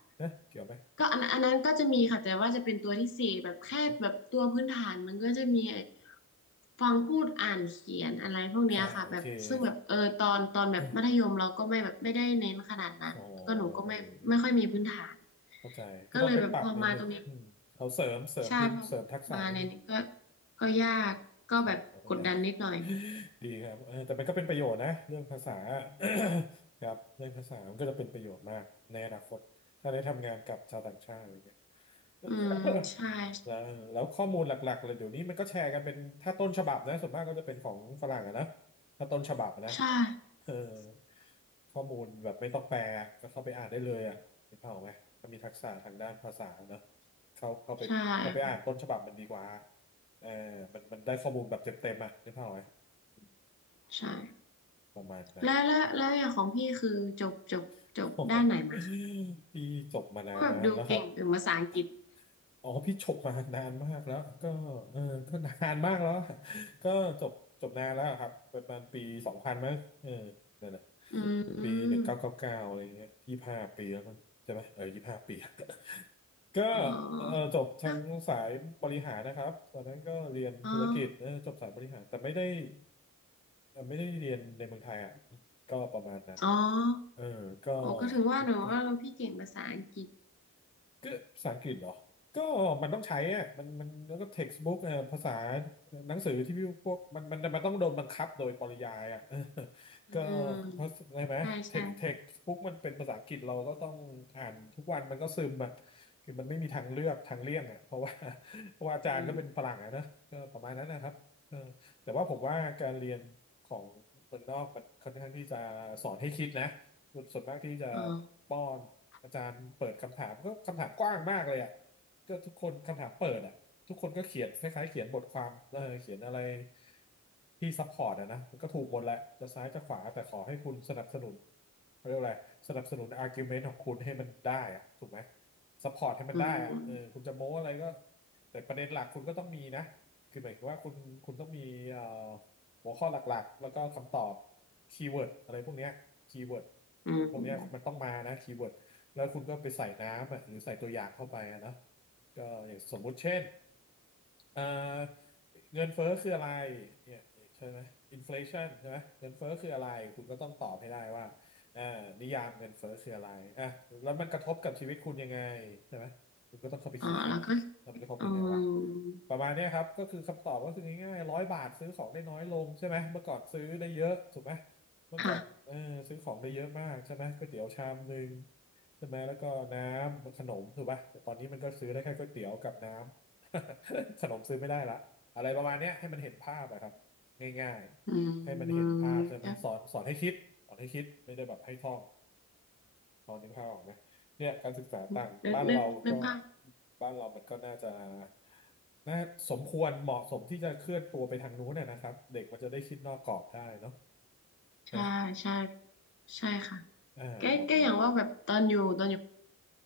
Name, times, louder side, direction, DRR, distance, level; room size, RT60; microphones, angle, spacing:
voice 1, 0.2-0.8 8.7-9.6 10.8-10.9 13.1-14.3 15.6-17.5 17.8-19.7 21.7-21.8 22.2-22.4 22.8-29.4 29.8-31.4 31.9-32.9 33.5-38.5 39.0-39.8 40.5-41.3 41.7-44.2 44.6-46.8 47.4-47.9 48.2-49.6 50.2-52.7 55.0-55.5 58.2-58.4 58.7-61.0 62.6-67.3 67.6-70.3 70.6-71.2 71.6-74.2 74.5-76.0 76.5-82.8 83.7-85.1 85.7-86.4 87.2-88.2 88.6-88.7 91.0-92.0 92.3-102.2 102.5-111.2 111.5-113.3 113.7-114.0 114.3-116.8 117.1-118.1 118.5-118.9 119.3-121.7 122.3-123.5 123.9-126.9 127.6-131.4 132.0-135.3 135.8-138.0 138.5-139.9 140.3-142.4 142.8-144.4 144.9-146.0 146.3-146.6 147.3-151.8 152.4-153.5 154.6-155.1 155.7-166.1 166.6-167.3 168.1-168.6 169.3-174.6 175.1-178.5 179.0-183.1 183.5-185.0 185.4-186.9 187.4-187.9 188.5-190.4 190.7-192.1 193.3-194.0 194.4-196.3 197.0-198.7 199.1-204.0 204.9-205.1 207.2-207.9, left 3 dB, 25° left, 6 dB, 0.4 m, -38 dB
voice 2, 1.0-5.9 6.8-13.2 13.5-15.2 15.7-15.8 16.1-17.2 18.5-18.9 19.3-20.1 20.6-21.2 21.5-22.9 32.3-33.4 39.7-40.1 47.9-48.3 53.9-54.3 55.4-57.7 57.9-58.9 60.3-61.9 71.1-72.1 76.8-77.3 77.9-78.0 80.6-81.1 86.4-87.0 87.8-90.1 100.1-100.7 101.4-101.9 109.2-109.3 117.9-118.2 136.3-137.0 147.1-147.7 167.0-167.6 167.9-169.2 175.2-175.4 188.1-189.6 195.1-196.4 204.9-205.7 206.3-206.8 207.4-209.2, left 3 dB, 55° left, 11 dB, 0.7 m, -31 dB
14.0 x 8.1 x 4.1 m, 0.70 s
head